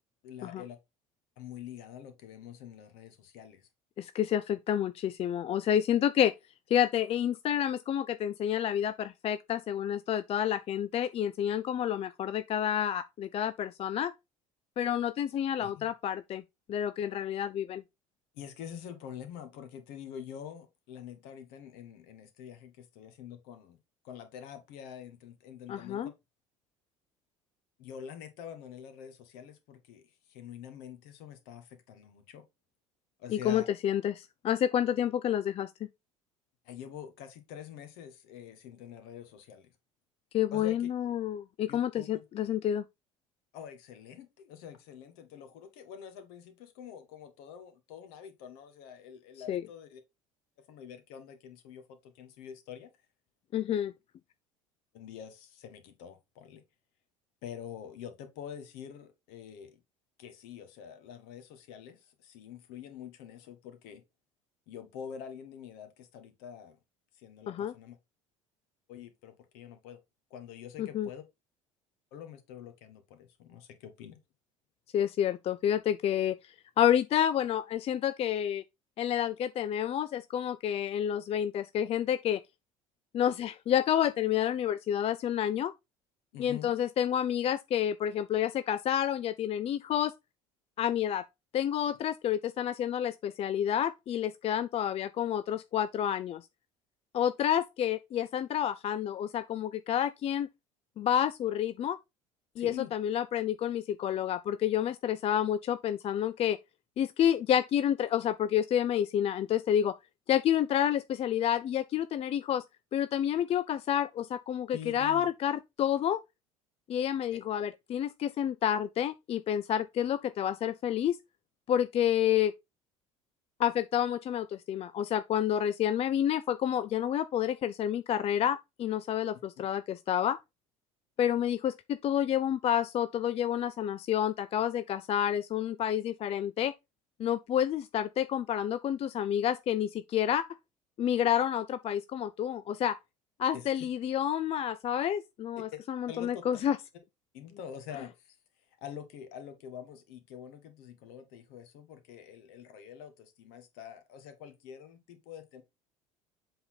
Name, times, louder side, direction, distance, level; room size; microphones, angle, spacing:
voice 1, 0.2-0.8 1.4-3.7 15.6-15.8 18.3-23.8 24.0-26.1 27.8-32.4 33.2-33.7 36.6-39.7 40.5-40.9 41.7-42.2 43.5-50.0 50.7-52.9 54.9-56.6 57.4-59.8 60.2-64.0 64.7-66.8 67.1-68.0 68.9-70.0 70.3-71.2 72.1-74.2 86.3-86.7 102.6-102.9 114.7-115.3 117.3-117.4 143.5-143.9 145.7-145.8 146.1-146.6 147.3-148.3 148.8-155.6, left 9 dB, 60° left, 1.7 m, -46 dB
voice 2, 4.0-6.3 6.7-14.1 14.8-16.4 16.7-17.8 25.7-26.1 33.3-35.7 40.3-42.8 49.5-49.6 53.5-53.9 67.5-67.7 70.8-71.1 74.9-78.6 79.0-82.4 83.1-85.7 86.4-90.1 90.8-91.2 91.5-96.5 97.1-100.5 101.0-102.0 102.6-106.6 107.0-110.0 110.3-112.6 112.9-116.2 116.9-121.2 121.7-122.5 123.6-130.4 131.2-136.7 137.2-140.4 141.0-143.0 143.4-146.8, left 10 dB, 35° left, 0.4 m, -29 dB
7.7 x 4.1 x 4.2 m
figure-of-eight pair, 65°, 17 cm